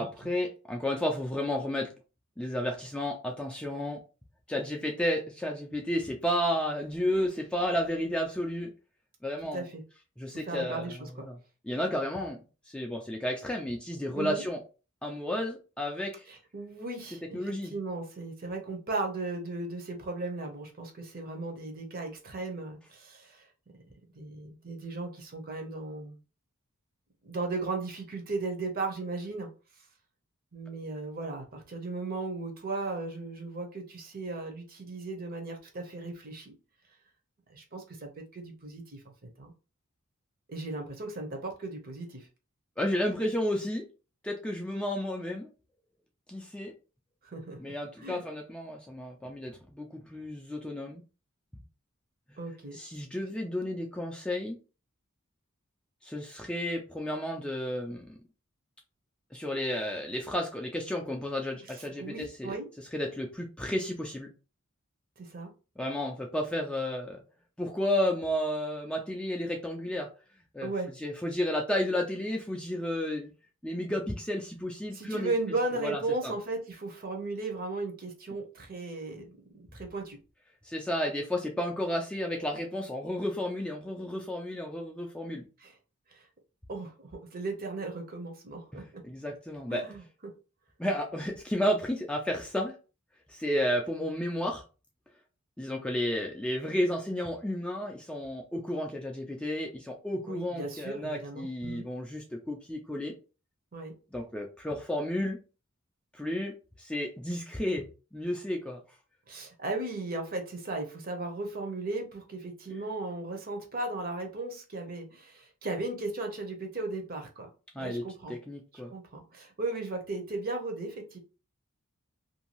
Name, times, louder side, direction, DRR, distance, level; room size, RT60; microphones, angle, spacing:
voice 1, 0.0-1.9 2.4-4.0 4.5-8.7 9.2-9.7 10.2-11.4 11.6-12.4 12.7-14.6 15.0-16.3 17.3-17.7 42.8-43.9 44.2-45.5 46.3-46.7 47.6-51.0 52.7-54.6 56.0-58.2 59.3-62.6 62.9-64.3 65.8-67.2 67.6-70.1 70.5-70.7 71.0-73.3 73.6-75.3 75.8-76.3 80.6-85.4 88.7-89.9 90.8-92.8 93.3-94.6 95.6-103.2 104.1-105.4 106.1-108.8 117.7-118.0 118.3-118.9, left 1 dB, 5° left, 1 dB, 0.3 m, -32 dB
voice 2, 9.5-9.8 10.5-11.3 14.1-14.4 16.3-23.4 24.1-26.2 27.2-29.5 30.5-36.5 37.5-39.0 39.4-39.5 40.5-42.3 47.2-47.6 48.0-48.2 52.4-52.8 62.0-62.7 65.2-65.5 70.6-70.9 74.9-80.2 85.6-85.7 86.1-86.2 86.7-88.8 89.7-90.0 100.3-101.9 103.7-103.9 109.3-117.5 117.8-118.3 118.9-121.2, right 3 dB, 45° right, 3 dB, 0.7 m, -36 dB
2.6 x 2.3 x 3.0 m, 0.33 s
head